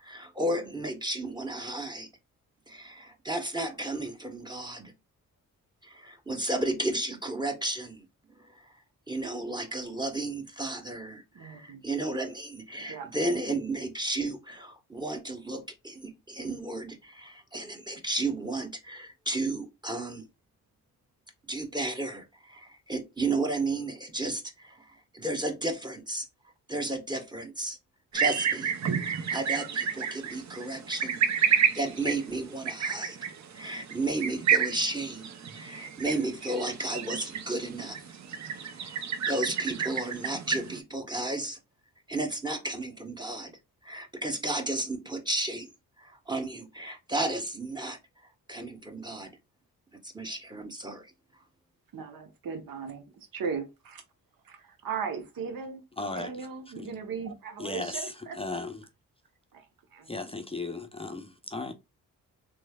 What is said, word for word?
or it makes you want to hide. That's not coming from God. When somebody gives you correction, you know, like a loving father, mm. you know what I mean? Yeah. Then it makes you want to look in, inward, and it makes you want to um, do better. It, you know what I mean? It just, there's a difference. There's a difference. Trust me. I've had people give me correction that made me want to hide, made me feel ashamed, made me feel like I wasn't good enough. Those people are not your people, guys. And it's not coming from God. Because God doesn't put shame on you. That is not coming from God. That's my share. I'm sorry. No, that's good, Bonnie. It's true. All right, Stephen. All right. Samuel, you're going to read Revelation? Yes. Um, thank you. Yeah, thank you. Um, all right.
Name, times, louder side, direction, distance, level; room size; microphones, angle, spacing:
voice 1, 0.0-2.1 2.7-4.9 5.8-8.0 9.1-20.2 21.5-26.3 26.7-27.8 28.1-33.3 33.5-38.0 38.5-41.6 42.1-43.6 43.8-45.7 46.0-48.0 48.5-49.3 50.0-51.1, right 2 dB, 10° right, 1.1 m, -33 dB
voice 2, 11.3-11.8 12.9-13.1 51.9-54.0 54.4-55.8 56.1-58.4 59.5-59.7 59.9-60.1, right 6 dB, 70° right, 1.0 m, -37 dB
sound 1, 28.1-40.8, right 7 dB, 50° right, 0.6 m, -30 dB
voice 3, 56.0-56.5 56.7-56.9 57.6-58.9 60.1-61.7, left 2 dB, 15° left, 0.5 m, -36 dB
3.3 x 3.1 x 2.2 m
cardioid pair, 60°, 36 cm